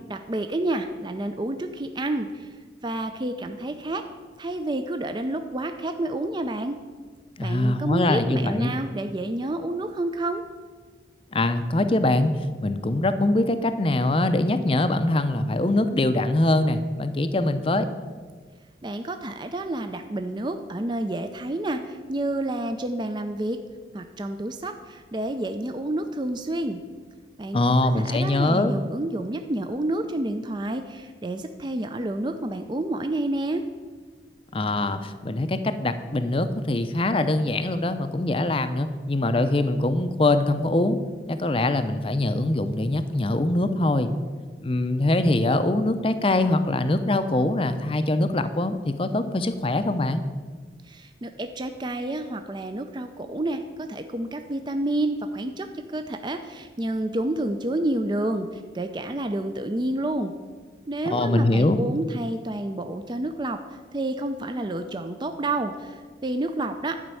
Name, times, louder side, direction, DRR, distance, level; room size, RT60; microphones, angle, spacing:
voice 1, 0.1-2.5 2.8-4.0 4.4-6.8 7.4-10.4 18.8-23.6 23.9-26.8 27.4-33.7 50.8-60.3 60.9-67.2, right 1 dB, 25° right, 7 dB, 0.4 m, -29 dB
voice 2, 7.4-8.7 11.3-17.9 27.5-28.7 34.5-41.0 41.3-44.1 44.6-50.2 61.1-61.8, left 2 dB, 30° left, 10 dB, 0.6 m, -23 dB
11.0 x 5.3 x 8.3 m, 1.5 s
head